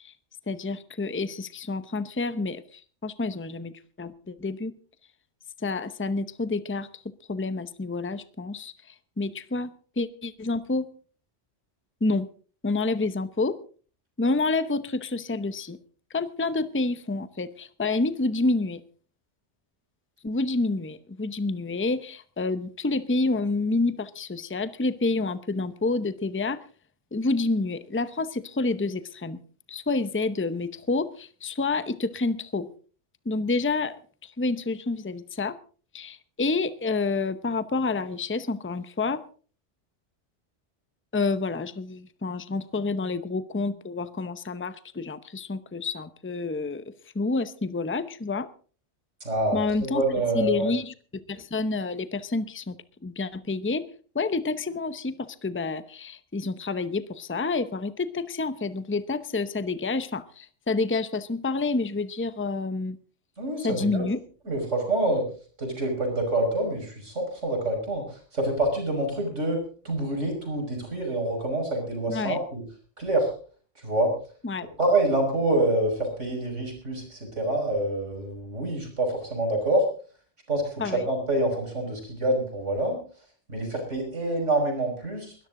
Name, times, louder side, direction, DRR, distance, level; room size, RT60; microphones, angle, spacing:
voice 1, 0.5-4.7 5.6-7.0 7.3-9.7 10.0-10.9 12.0-12.3 12.6-13.6 14.2-15.8 16.1-18.8 20.2-26.6 27.1-29.4 29.7-32.7 33.2-34.0 34.2-35.6 35.9-39.2 41.1-46.8 47.1-48.5 49.5-50.0 50.3-50.9 51.3-52.8 53.0-53.9 54.1-63.0 63.6-64.2 72.1-72.4 74.4-74.7 80.8-81.1, left 3 dB, 10° left, 13 dB, 0.7 m, -28 dB
voice 2, 49.2-50.7 63.4-64.1 64.4-65.3 65.6-69.6 69.8-72.6 73.0-73.3 73.8-74.1 74.8-79.9 80.5-83.0 83.5-85.3, right 1 dB, 85° right, 3 dB, 6.0 m, -26 dB
21.5 x 13.5 x 3.8 m, 0.41 s
omnidirectional pair, 1.2 m